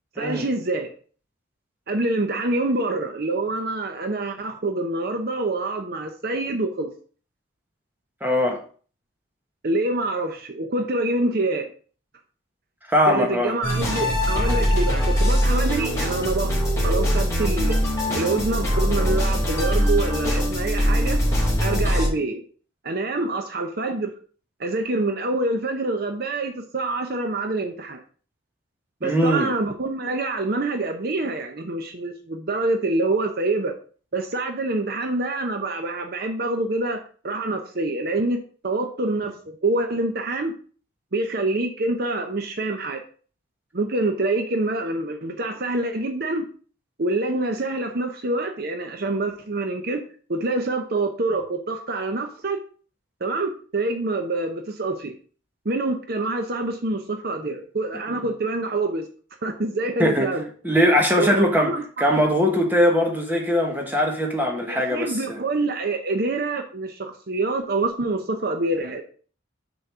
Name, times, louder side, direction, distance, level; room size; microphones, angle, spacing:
voice 1, 0.2-0.9 1.9-6.9 9.6-11.7 13.1-16.6 16.8-17.8 18.1-21.2 21.6-22.4 22.8-24.1 24.6-28.0 29.0-33.7 34.1-40.5 41.1-43.0 43.7-46.5 47.0-50.0 50.3-52.6 53.2-55.1 55.6-59.1 59.4-60.5 61.2-62.2 64.7-69.0, right 2 dB, 50° right, 0.7 m, -26 dB
voice 2, 8.2-8.6 12.9-13.5 29.0-29.5 58.1-58.3 60.0-60.3 60.6-65.4, equal, 10° right, 1.4 m, -21 dB
sound 1, 13.6-22.1, equal, 15° left, 2.5 m, -22 dB
6.6 x 4.1 x 6.0 m
head